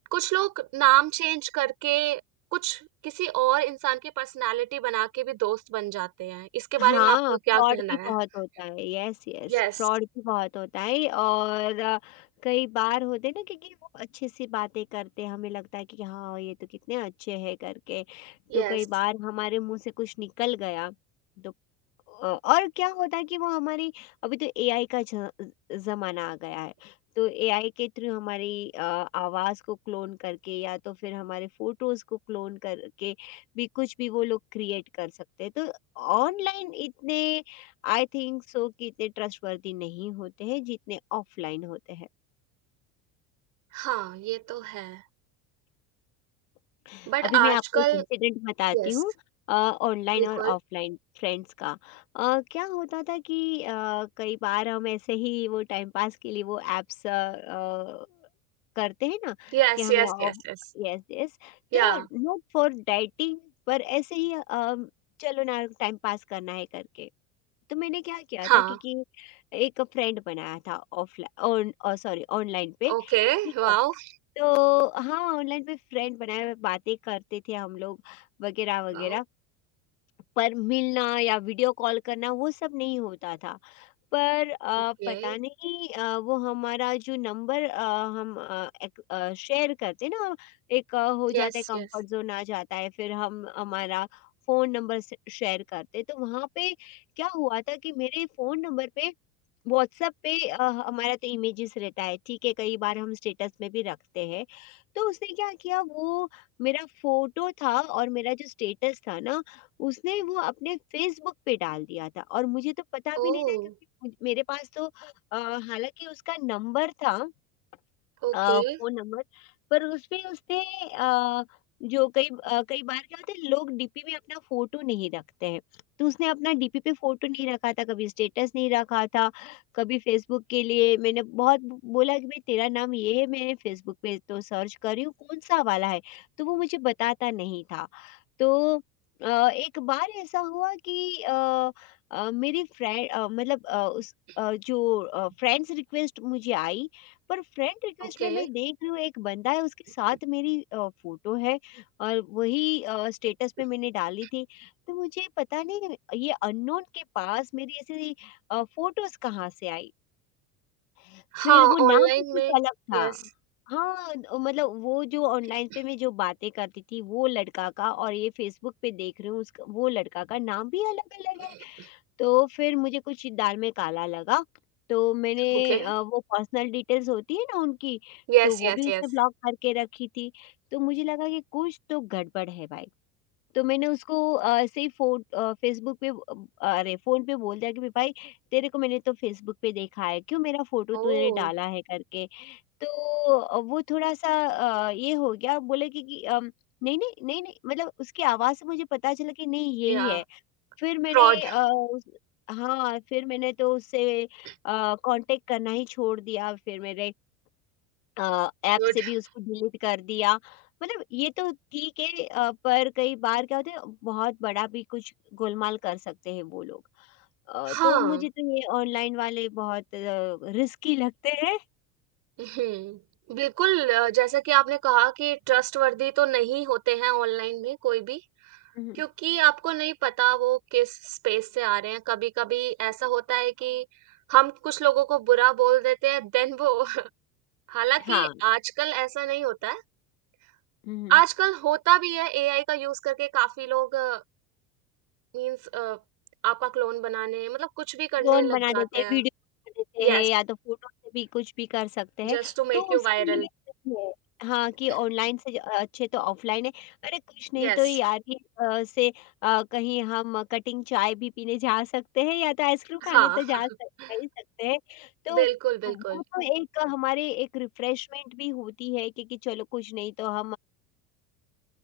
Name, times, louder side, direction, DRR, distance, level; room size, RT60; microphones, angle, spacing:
voice 1, 0.1-2.2 2.5-8.1 9.5-9.8 18.5-18.8 43.7-45.0 47.1-48.0 48.7-48.9 50.2-50.6 59.5-60.6 61.7-62.1 68.4-68.8 72.9-74.1 78.9-79.2 85.0-85.4 91.3-91.9 113.2-113.7 118.2-118.8 148.0-148.5 161.3-162.6 162.9-163.1 175.5-175.9 178.3-179.0 190.9-191.5 199.9-200.2 201.1-201.5 208.7-209.1 217.7-218.2 222.4-223.0 223.3-228.2 228.9-233.8 234.3-237.1 237.7-239.8 241.1-244.2 245.3-246.0 246.4-249.2 250.0-250.2 252.2-253.5 257.6-257.8 263.1-263.6 264.0-264.1 265.3-266.2, right 17 dB, 55° right, 6.5 m, -25 dB
voice 2, 6.8-9.5 9.8-16.6 16.9-20.9 21.4-21.5 22.1-35.1 35.4-42.1 46.9-49.1 49.5-58.1 58.8-60.4 60.7-63.4 63.7-64.9 65.2-67.1 67.7-73.1 73.6-73.7 74.4-79.2 80.4-94.1 94.5-99.1 99.7-113.6 114.0-117.3 118.3-121.5 121.8-125.6 126.0-138.8 139.2-149.7 150.0-159.9 161.1-162.1 162.5-163.2 163.7-174.4 174.9-182.9 183.5-196.5 196.8-200.4 200.8-202.0 202.5-207.1 208.2-216.8 217.5-221.6 228.8-229.0 238.1-238.3 240.8-241.1 248.2-249.3 249.8-253.5 253.8-265.5 265.9-270.6, left 22 dB, 85° left, 2.3 m, -29 dB
open air
supercardioid pair, 140°, 38 cm